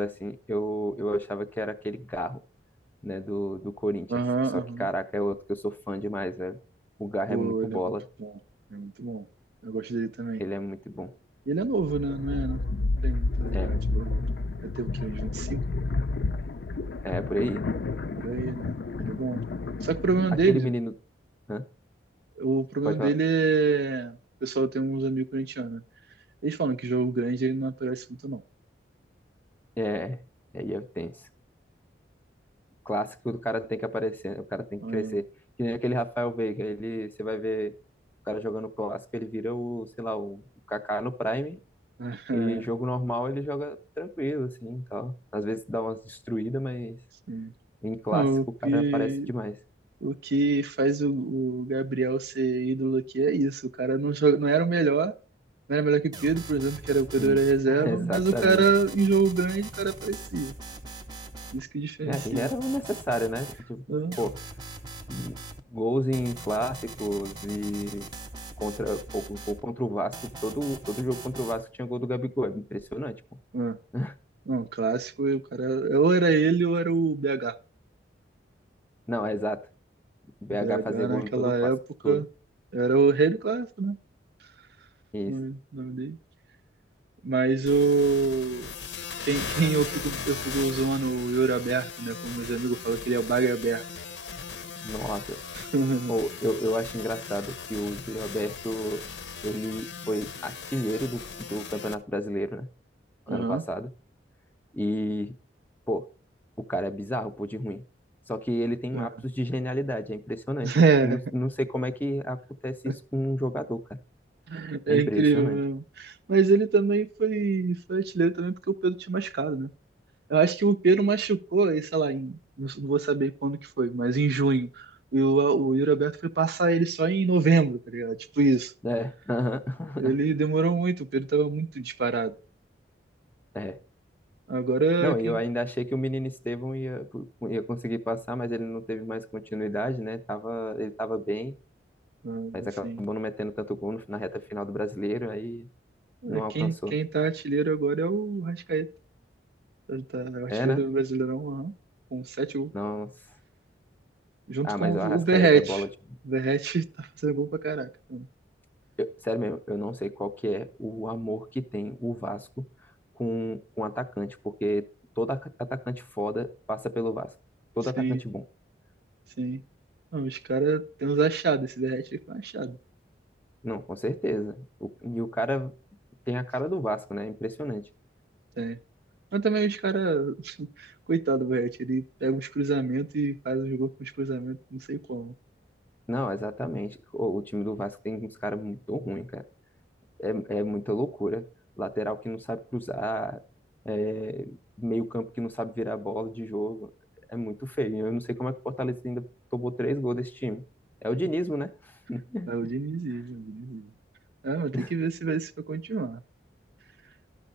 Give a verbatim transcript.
assim, eu, eu achava que era aquele carro, né, do, do Corinthians. Aham, Só que, aham. caraca, é outro que eu sou fã demais, velho. O Garro é Pô, muito ele é muito bola. bom. É muito bom. Eu gosto dele também. Ele é muito bom. E ele é novo, né? Não é, não tem muita É, idade. Tipo, vai ter o quê? Uns vinte e cinco? é por aí. Por aí, né? Ele é bom. Só que o problema Aquele dele, menino. Hã? o problema Pode falar. dele é. O pessoal tem uns amigos corintianos, né? Eles falam que jogo grande ele não aparece muito, não. É, aí é tenso. Clássico do cara tem que aparecer, né? O cara tem que Aham. crescer. Que nem aquele Rafael Veiga, ele, você vai ver o cara jogando clássico, ele vira o, sei lá, o Kaká no Prime, e jogo normal ele joga tranquilo, assim, e tal. Às vezes dá umas destruídas, mas Sim. em Não, clássico o o cara aparece que, demais. o que faz o, o Gabriel ser ídolo aqui é isso. O cara não, joga, não era o melhor, não era melhor que o Pedro, por exemplo, que era o Pedro era Sim, reserva, mas o cara, exatamente. em jogo grande, o cara aparecia. Isso que É, ele diferencia. era o necessário, né? Tipo, Aham. pô, gols em clássicos e contra, pô, pô, contra o Vasco, todo, todo jogo contra o Vasco tinha gol do Gabigol. É impressionante, pô. Ah, Não, clássico, o cara. Ou era ele ou era o B H. Não, é exato. O O B H fazia B H gol em todo naquela clássico, época todo. era o rei do clássico, né? Isso. O nome dele. Mas o. Quem, quem eu fico, eu fico zoando o Yuri Aberto, né? Como meus amigos falam que ele é o Bagre Aberto. Nossa. Pô, eu, eu acho engraçado que o Júlio Alberto, ele foi artilheiro do, do Campeonato Brasileiro, né? Ano Aham. passado. E, pô, o cara é bizarro, pô, de ruim. Só que ele tem É. lapsos de genialidade, é impressionante. Eu É, não, não sei como é que acontece isso com um jogador, cara. É é incrível impressionante. mesmo. Mas ele também foi, foi artilheiro também porque o Pedro tinha machucado, né? Eu acho que o Pedro machucou, aí, sei lá, em, não vou saber quando que foi, mas em junho. E o, o Yuri Alberto foi passar ele só em novembro, tá ligado? Tipo isso. É, aham. Ele demorou muito, o Pedro tava muito disparado. É. Agora, Não, e eu quem. ainda achei que o menino Estevão ia, ia conseguir passar, mas ele não teve mais continuidade, né? Tava, ele tava bem, Ah, mas sim. acabou não metendo tanto gol no- na reta final do Brasileiro, aí É, não Quem, alcançou. quem tá artilheiro agora é o Rascaeta. Ele tá É, artilheiro né? do Brasileirão, aham, com sete gols. Nossa. Junto Ah, com mas o o Arrascaeta é Verratti. bola de... O Verratti tá fazendo gol pra caraca. Eu- sério mesmo, eu não sei qual que é o amor que tem o Vasco com um atacante, porque todo aca- atacante foda passa pelo Vasco. Todo atacante Sim, bom. sim. Não, os caras têm uns achados. Esse Verratti foi um achado. Não, com certeza. O- e o cara tem a cara do Vasco, né? Impressionante. Tem. Mas também os caras. Coitado do Verratti, ele pega uns cruzamentos e faz um jogo com os cruzamentos, não sei como. Não, exatamente. O, o time do Vasco tem uns caras muito ruins, cara. É, é muita loucura. Lateral que não sabe cruzar, é, meio campo que não sabe virar bola de jogo. É muito feio. Eu não sei como é que o Fortaleza ainda tomou três gols desse time. É o dinismo, né? É o Dinizismo, o Dinizismo. Ah, mas tem que ver se vai, se vai continuar.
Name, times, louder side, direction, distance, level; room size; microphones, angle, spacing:
voice 1, 0.0-2.4 3.0-4.1 4.5-6.6 7.0-8.0 10.4-11.1 13.5-13.7 17.0-17.6 20.5-20.9 21.5-21.7 22.8-23.1 29.8-30.2 30.5-31.1 32.9-35.2 35.6-37.7 38.3-40.4 40.7-41.6 42.3-47.0 47.8-48.3 48.6-49.6 57.2-57.4 57.7-58.7 62.0-64.3 65.1-65.4 65.7-68.1 68.6-73.2 73.9-74.1 79.1-79.6 80.4-81.7 82.0-82.2 85.1-85.3 94.8-95.4 96.1-99.0 99.4-102.7 103.3-103.9 104.7-105.3 105.9-106.0 106.7-107.8 108.3-110.8 111.0-114.0 114.9-115.6 128.8-130.2 133.5-133.8 135.0-141.5 142.5-145.7 146.2-146.9 150.5-150.8 152.7-153.1 154.6-156.2 159.0-162.7 163.2-164.9 165.2-167.3 167.8-168.4 173.6-175.7 176.3-177.9 186.1-189.4 190.2-191.4 191.8-193.4 193.8-196.9 197.3-199.2 199.5-200.6 201.0-201.7 202.1-202.5 204.7-204.9, equal, 10° left, 0.5 m, -31 dB
voice 2, 4.1-4.9 7.3-7.8 8.2-8.3 8.7-9.3 9.6-10.4 11.5-12.6 13.0-14.2 14.6-15.6 18.2-18.7 19.0-19.4 19.8-20.7 22.4-25.8 26.4-28.4 34.8-35.2 42.0-42.6 47.3-47.5 48.1-49.3 50.0-55.1 55.7-60.5 61.5-62.5 63.9-64.2 73.5-73.8 74.5-77.5 80.6-81.8 82.1-82.3 82.7-84.0 85.3-86.2 87.2-88.7 89.2-93.8 95.7-96.1 103.3-103.6 108.9-109.1 110.6-111.2 112.9-113.0 114.5-119.7 120.3-124.9 125.1-128.7 130.0-132.3 134.5-135.4 142.2-143.0 146.2-148.9 149.9-151.7 152.1-152.7 154.5-155.8 156.3-158.3 168.0-168.2 169.4-169.6 170.1-172.8 178.6-178.8 179.3-180.7 181.1-185.3 202.5-203.9 204.4-206.2, right 4 dB, 60° right, 0.5 m, -26 dB
sound 1, 11.7-20.5, left 3 dB, 60° left, 0.4 m, -30 dB
sound 2, 56.1-57.6 58.1-61.6 62.1-63.6 64.1-65.6 66.1-69.6 70.1-71.6, right 2 dB, 25° right, 0.7 m, -41 dB
sound 3, 87.7-101.9, left 5 dB, 85° left, 0.8 m, -38 dB
11.5 x 6.1 x 4.0 m
head